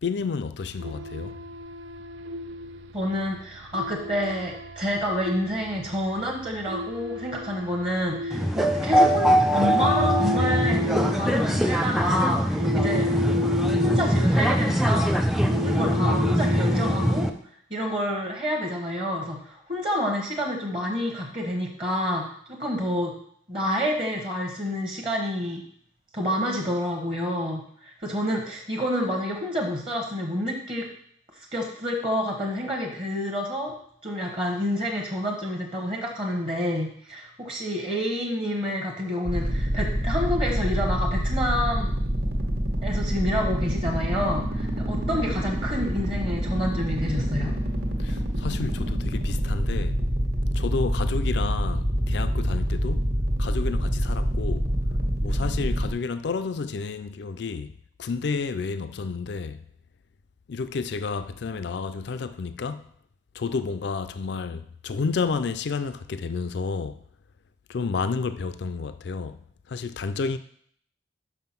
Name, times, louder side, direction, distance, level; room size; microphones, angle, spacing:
voice 1, 0.0-1.4 48.0-50.0 50.5-53.1 53.4-54.7 55.2-57.7 58.0-59.6 60.5-62.9 63.3-67.0 67.7-69.4 69.7-70.4, left 4 dB, 65° left, 0.4 m, -30 dB
sound 1, 0.7-17.4, left 2 dB, 75° right, 0.4 m, -33 dB
voice 2, 2.9-13.1 13.8-15.1 15.4-17.3 17.7-23.1 23.5-25.6 26.1-30.9 31.4-33.7 34.0-41.9 42.8-47.6, equal, 30° right, 1.0 m, -28 dB
sound 2, 8.3-17.3, equal, ahead, 0.4 m, -22 dB
sound 3, 39.2-55.9, equal, 55° right, 1.3 m, -26 dB
6.0 x 5.6 x 5.9 m
head